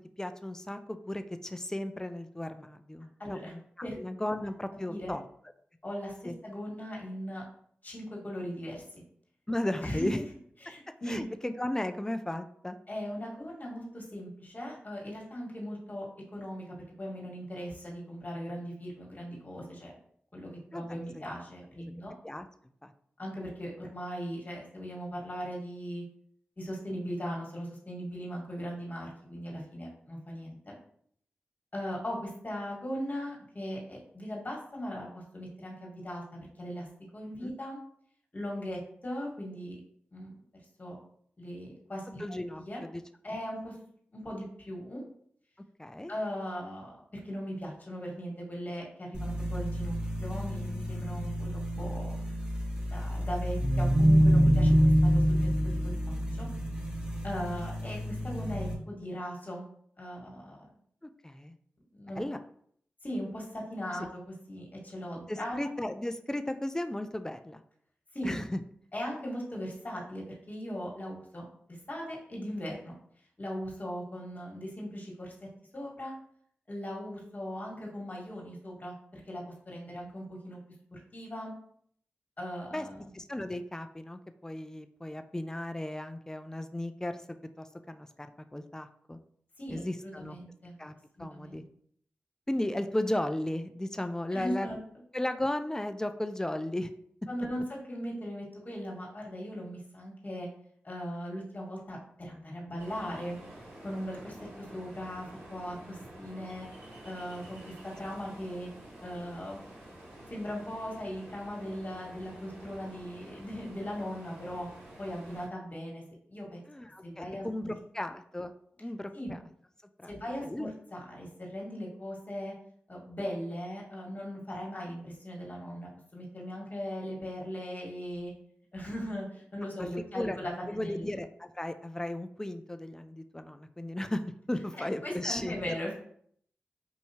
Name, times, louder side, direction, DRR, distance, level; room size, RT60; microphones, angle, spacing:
voice 1, 0.2-3.6 4.0-5.2 6.2-6.4 9.5-10.2 11.1-12.8 20.7-21.2 22.2-22.5 22.8-22.9 37.4-37.5 42.2-43.0 43.3-43.4 45.8-46.1 61.0-61.5 62.2-62.4 63.9-64.1 65.3-67.6 68.2-68.6 82.7-82.9 83.1-89.2 89.7-90.4 90.8-90.9 91.2-91.6 92.5-94.7 95.1-96.9 116.7-118.5 118.8-119.4 120.4-120.7 129.8-129.9 130.1-130.4 130.7-134.2 134.5-135.8, left 1 dB, 15° left, 9 dB, 0.4 m, -35 dB
voice 2, 3.2-3.5 3.8-4.0 4.9-5.2 5.8-6.1 6.4-7.4 7.8-9.0 9.8-10.2 10.6-11.2 12.9-16.1 16.3-19.9 20.3-22.1 23.2-26.0 26.6-30.8 31.7-36.2 36.6-36.8 37.1-37.8 38.3-39.8 40.1-40.3 40.8-40.9 41.4-42.8 43.2-43.7 44.1-45.0 46.1-52.2 52.9-56.5 57.2-59.6 60.0-60.6 61.9-62.2 63.0-64.2 64.5-65.6 68.1-68.4 68.9-71.4 71.7-72.9 73.4-75.3 75.7-76.1 76.7-80.6 80.9-81.5 82.4-83.1 89.6-90.8 91.2-91.6 94.3-94.8 97.3-100.5 100.8-103.4 103.8-104.3 104.7-106.7 107.0-108.7 109.0-109.6 110.3-114.7 115.0-116.0 116.3-116.6 117.0-117.7 119.1-119.3 120.1-122.5 122.9-128.3 128.7-131.1 134.7-135.9, equal, 40° left, -2 dB, 1.6 m, -39 dB
sound 1, 49.1-58.7, equal, 30° right, 1.5 m, -27 dB
Ocean, 102.8-115.4, right 1 dB, 90° right, 1.6 m, -49 dB
4.6 x 2.7 x 2.8 m, 0.64 s
cardioid pair, 40°, 4 cm